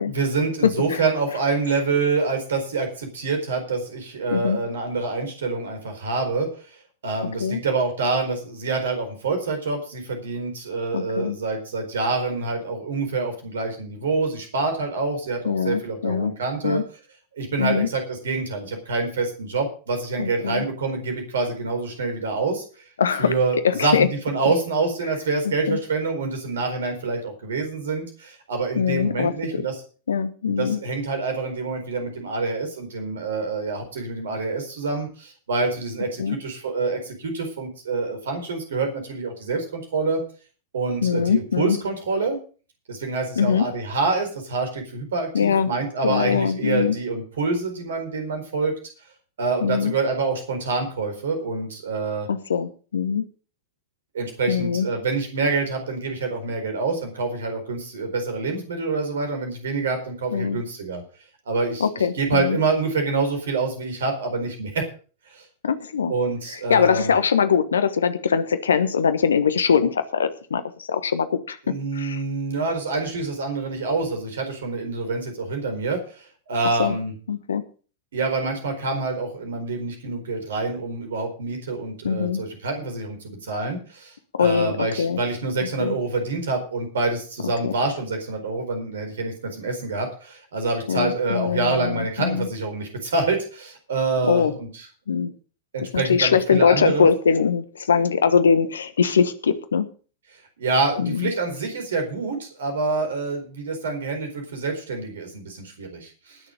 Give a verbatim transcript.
Wir sind insofern auf einem Level, als dass sie akzeptiert hat, dass ich, äh, Mhm. äh, 'ne andere Einstellung einfach habe. Ähm, das Okay. liegt aber auch daran, dass sie hat halt auch 'n Vollzeitjob. Sie verdient, äh, äh, Okay. seit seit Jahren halt auch ungefähr auf dem gleichen Niveau. Sie spart halt auch. Sie hat auch sehr Ja, viel auf der ja, hohen Kante. ja. Ich bin halt Mhm. exakt das Gegenteil. Ich habe keinen festen Job. Was ich an Geld Okay. reinbekomme, gebe ich quasi genauso schnell wieder aus für Okay, Sachen, die okay. von außen aussehen, als wäre es Okay. Geldverschwendung und es im Nachhinein vielleicht auch gewesen sind, aber in dem Mhm, aber Moment für nicht. Und dich das ja, das mhm. hängt halt einfach in dem Moment wieder mit dem A D H S und dem, äh, äh ja, hauptsächlich mit dem A D H S zusammen, weil zu diesen Okay. executish äh, executive Funct äh, functions gehört natürlich auch die Selbstkontrolle und, äh, die Mhm, mhm. Impulskontrolle. Deswegen heißt es ja auch Mhm. A D H S. Das H steht für hyperaktiv, Ja, meint aber ja, ja, eigentlich eher mhm. die Impulse, die man denen man folgt. Äh, und dazu Mhm. gehört einfach auch Spontankäufe und, äh Ach so, mhm. entsprechend, Mhm. äh, wenn ich mehr Geld habe, dann gebe ich halt auch mehr Geld aus. Dann kaufe ich halt auch günst äh, bessere Lebensmittel oder so weiter. Und wenn ich weniger habe, dann kaufe ich halt Mhm. günstiger. Aber ich ich Okay, gebe halt mhm. immer ungefähr genauso viel aus, wie ich habe, aber nicht mehr. Ach so. Und, Ja, aber das ist ja auch ähm schon mal gut, ne, dass du dann die Grenze kennst und dann nicht in irgendwelche Schulden verfällst. Ich meine, das ist ja auch schon mal gut. Hm, ja, das eine schließt das andere nicht aus. Also, ich hatte schon 'ne Insolvenz jetzt auch hinter mir. Ach so, Ähm, okay. ja, weil manchmal kam halt auch in meinem Leben nicht genug Geld rein, um überhaupt Miete und, äh, zum Mhm. Beispiel Krankenversicherung zu bezahlen, äh, Oh je, weil ich okay. weil ich nur sechshundert Mhm. Euro verdient habe und beides zusammen Okay. war schon sechshundert Euro, dann hätte ich ja nichts mehr zum Essen gehabt. Also, habe ich Ja, Zeit äh, auch jahrelang ja, meine mhm. Krankenversicherung nicht bezahlt, äh, Oh, und mhm. Das ist entsprechend natürlich dann noch schlecht in viele Deutschland, wo andere es den Zwang also den die Pflicht gibt, ne? Ja, die Mhm. Pflicht an sich ist ja gut, aber, äh, wie das dann gehandelt wird für Selbstständige, ist 'n bisschen schwierig.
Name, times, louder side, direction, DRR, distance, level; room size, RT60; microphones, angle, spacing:
voice 1, 0.0-6.5 7.0-16.8 17.4-22.8 23.2-29.7 30.4-40.2 40.7-42.4 42.9-48.7 49.4-52.3 54.1-61.0 61.5-64.8 65.3-65.4 66.1-67.1 71.6-77.1 78.1-94.9 95.7-97.1 100.6-106.4, right 3 dB, 65° right, 5 dB, 4.4 m, -26 dB
voice 2, 0.6-1.0 4.3-4.6 7.4-7.6 10.9-11.4 15.4-16.3 16.6-16.8 17.6-17.9 20.2-20.6 23.0-23.3 23.6-24.1 25.7-25.8 28.7-29.6 30.1-30.8 36.2-36.4 41.0-41.8 43.4-43.7 45.3-45.7 46.0-47.0 49.6-49.9 52.3-53.2 54.5-54.9 60.3-60.6 61.8-62.6 65.6-66.1 66.7-72.2 76.8-76.9 77.3-77.6 82.0-82.4 84.3-85.2 85.8-85.9 87.6-87.7 90.9-92.5 94.3-94.5 95.1-95.3 95.9-99.9 101.0-101.3, left 6 dB, 70° left, 13 dB, 1.3 m, -22 dB
19.5 x 7.0 x 5.2 m, 0.38 s
figure-of-eight pair, 90°, 0 cm